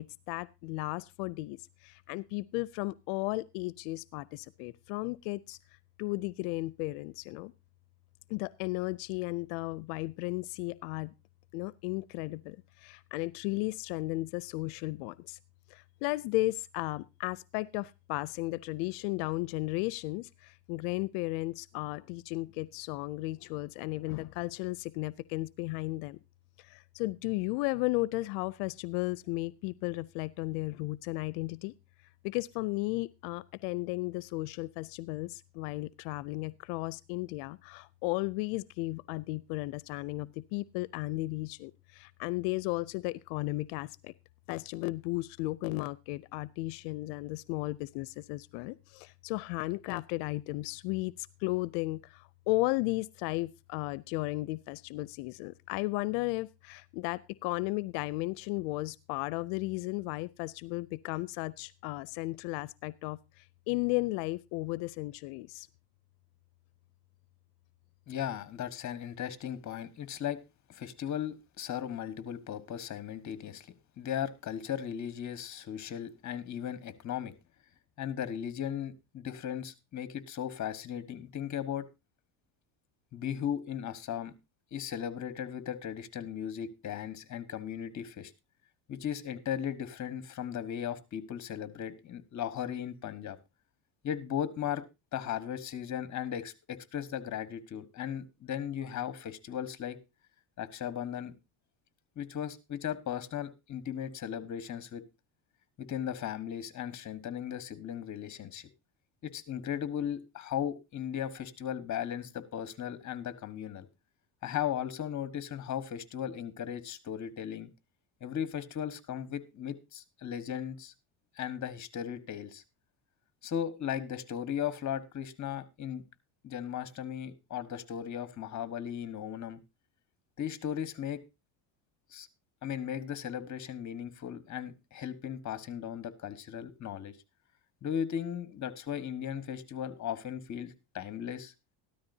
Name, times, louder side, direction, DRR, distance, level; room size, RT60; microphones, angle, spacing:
voice 1, 0.0-5.6 6.0-7.5 8.3-11.1 11.5-15.4 15.7-26.2 26.6-31.7 32.2-44.1 44.5-65.7, left 21 dB, 85° left, 19 dB, 0.6 m, -35 dB
voice 2, 68.1-70.4 70.7-73.7 74.0-77.3 78.0-81.9 83.1-84.3 84.7-88.3 88.9-93.4 94.0-94.8 95.1-100.0 100.6-101.3 102.2-105.0 105.8-108.7 109.2-113.9 114.4-117.7 118.2-120.9 121.4-122.6 123.4-126.0 126.4-129.6 130.4-131.2 132.1-132.3 132.6-137.2 137.8-141.5, left 9 dB, 35° left, 11 dB, 1.4 m, -37 dB
13.5 x 12.5 x 2.7 m, 0.26 s
cardioid pair, 120°, 49 cm